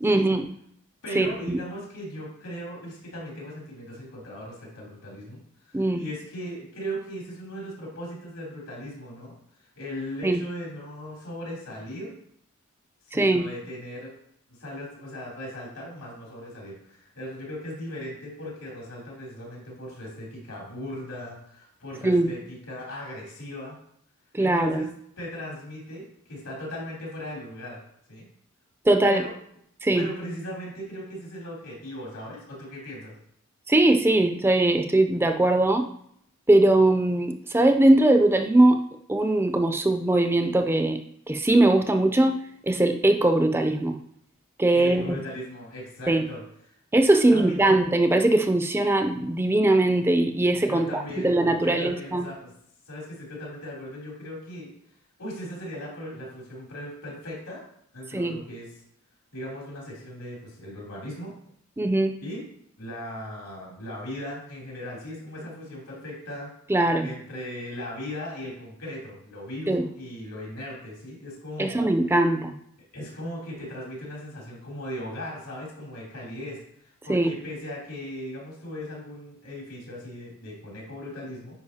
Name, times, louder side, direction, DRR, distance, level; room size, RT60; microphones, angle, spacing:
voice 1, 0.0-0.5 1.2-1.6 5.7-6.0 10.2-10.4 13.1-13.5 22.0-22.3 24.3-24.9 28.9-29.2 29.8-30.1 33.7-35.9 36.5-38.8 39.1-41.0 41.3-44.0 44.6-45.2 46.1-46.3 46.9-50.9 51.2-52.3 58.1-58.4 61.8-62.1 66.7-67.1 69.7-69.9 71.6-72.5 77.1-77.3, right 2 dB, 10° right, 6 dB, 0.4 m, -21 dB
voice 2, 1.0-5.4 5.6-9.4 9.8-12.1 13.1-14.2 14.5-23.8 24.4-24.9 25.2-27.8 28.1-28.3 29.0-29.3 29.9-33.1 44.7-46.4 47.1-47.6 50.6-51.4 51.6-52.5 52.9-54.7 55.2-57.6 57.9-58.7 59.3-61.3 62.2-62.5 62.8-66.5 67.0-71.8 72.9-76.6 77.0-81.6, equal, 85° left, -4 dB, 3.1 m, -38 dB
9.7 x 5.1 x 2.8 m, 0.69 s
head